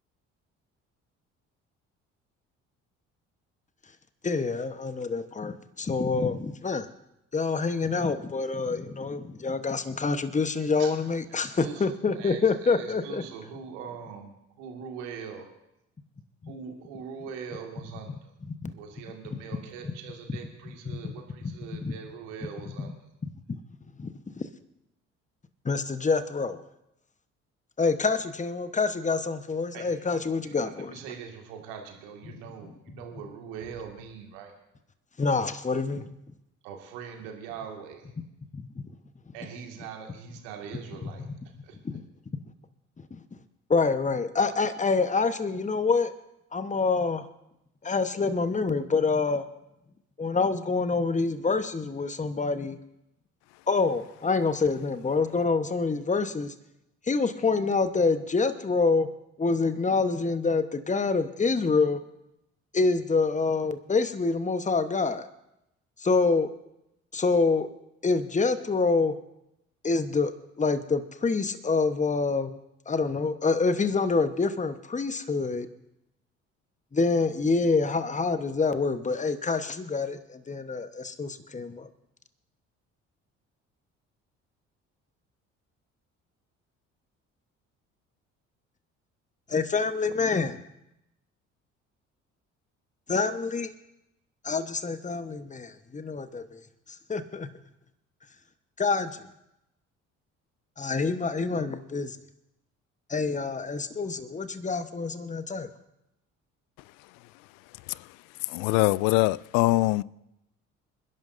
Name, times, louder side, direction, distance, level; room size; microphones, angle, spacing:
voice 1, 4.2-6.9 7.3-13.2 18.5-18.7 19.8-19.9 20.9-21.0 21.4-21.5 21.8-21.9 22.8-22.9 24.0-24.1 24.3-24.5 25.6-26.6 27.8-30.9 35.2-36.1 38.5-38.7 41.0-41.1 41.8-42.0 43.1-43.2 43.7-46.1 46.5-47.2 47.8-49.4 50.2-52.8 53.7-56.5 57.0-59.1 59.4-62.0 62.7-65.3 66.0-66.5 67.1-67.7 68.0-69.1 69.8-70.3 70.6-72.5 72.9-75.7 76.9-81.9 89.5-90.6 93.1-93.7 94.4-96.6 97.1-97.5 98.8-99.3 100.8-102.2 103.1-105.7, left 4 dB, 20° left, 1.1 m, -26 dB
voice 2, 10.6-11.0 11.3-15.5 16.5-18.3 18.7-23.0 29.7-34.5 36.6-38.1 39.3-41.2 41.6-41.8, right 7 dB, 75° right, 2.1 m, -42 dB
voice 3, 108.5-110.0, left 20 dB, 65° left, 0.5 m, -23 dB
27.0 x 11.0 x 2.7 m
hypercardioid pair, 50°, 36 cm